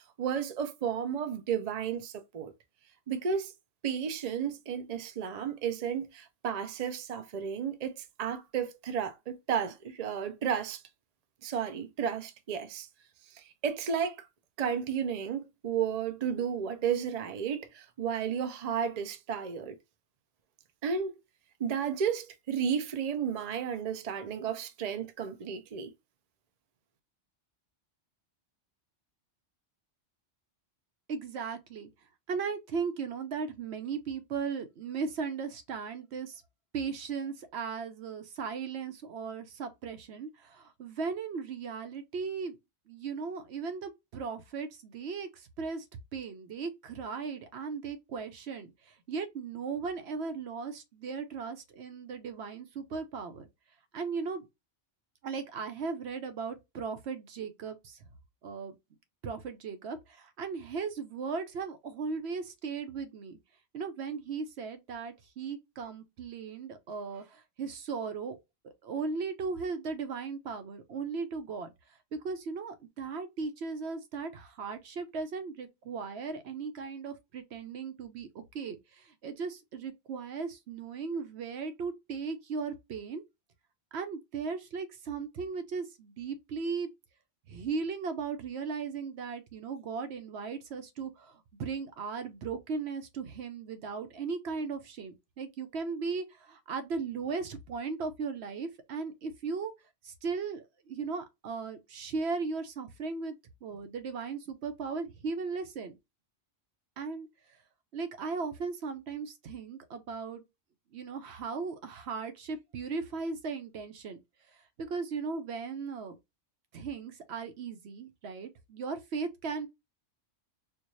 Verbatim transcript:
was a form of divine support, because patience in Islam isn't passive suffering, it's active thru- trust, uh, trust. Sorry, trust, yes. It's like continuing uh, to do what is right while your heart is tired. And that just reframed my understanding of strength completely. Exactly. And I think, you know, that many people misunderstand this patience as uh, silence or suppression, when in reality, you know, even the prophets, they expressed pain, they cried and they questioned, yet no one ever lost their trust in the divine superpower. And you know, like I have read about prophet Jacob's uh, prophet Jacob, and his words have always stayed with me. You know, when he said that he complained uh, his sorrow only to his the divine power, only to God, because you know that teaches us that hardship doesn't require any kind of pretending to be okay. It just requires knowing where to take your pain. And there's like something which is deeply healing about realizing that, you know, God invites us to bring our brokenness to him without any kind of shame. Like you can be at the lowest point of your life, and if you still, you know, uh, share your suffering with uh, the divine superpower, he will listen. And like I often sometimes think about, you know, how hardship purifies the intention, because you know when uh, things are easy, right, your faith can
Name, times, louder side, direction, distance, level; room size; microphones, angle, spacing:
voice 1, 0.2-2.5 3.1-3.5 3.8-10.8 11.4-12.9 13.3-14.3 14.6-19.8 20.8-21.1 21.6-25.9, right 7 dB, 45° right, 0.5 m, -33 dB
voice 2, 31.1-31.9 32.3-36.4 36.7-42.6 42.9-45.9 46.1-53.5 53.9-54.5 55.2-58.0 58.4-58.7 59.2-63.4 63.7-68.4 68.6-71.7 72.1-83.2 83.9-86.9 87.5-99.7 100.0-103.4 103.6-105.9 107.0-107.3 107.9-110.4 110.9-114.2 114.5-116.2 116.7-119.7, right 5 dB, 70° right, 1.0 m, -37 dB
4.6 x 2.5 x 2.5 m
omnidirectional pair, 1.1 m